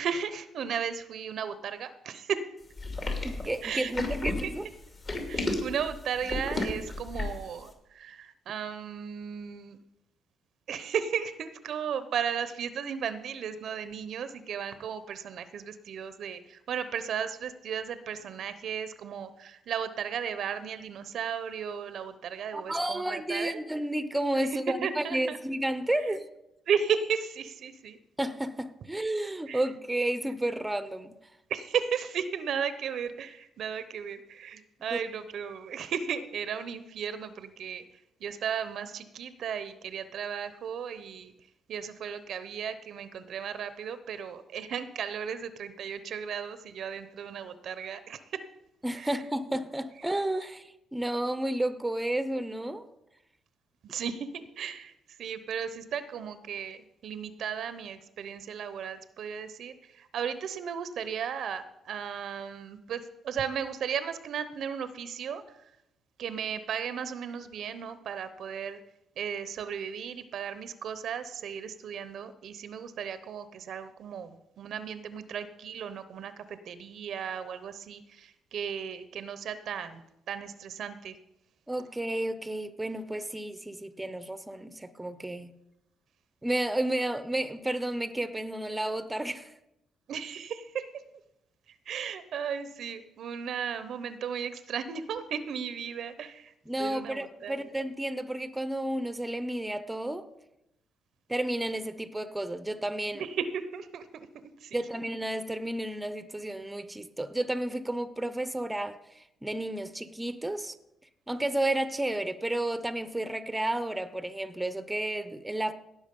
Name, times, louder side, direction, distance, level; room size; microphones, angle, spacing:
voice 1, 0.0-2.4 3.6-3.9 4.4-4.5 5.3-9.8 10.7-23.6 24.5-25.4 26.1-26.2 26.7-28.0 29.5-29.6 31.5-37.9 38.2-41.3 41.7-48.4 49.0-49.1 53.8-54.3 54.6-54.9 55.2-65.4 66.2-68.8 69.2-80.0 80.3-81.1 90.1-90.9 91.7-96.5 96.8-97.7 103.1-104.8, right 7 dB, 70° right, 0.8 m, -35 dB
sound 1, 2.8-7.5, left 2 dB, 40° left, 2.5 m, -32 dB
voice 2, 3.2-4.7 22.5-26.2 28.2-31.2 34.9-35.0 48.8-52.9 81.7-85.5 86.4-89.5 96.7-100.3 101.3-103.2 104.7-110.7 111.3-115.7, right 1 dB, 10° right, 0.8 m, -32 dB
17.0 x 6.1 x 5.3 m
cardioid pair, 90°, 0 cm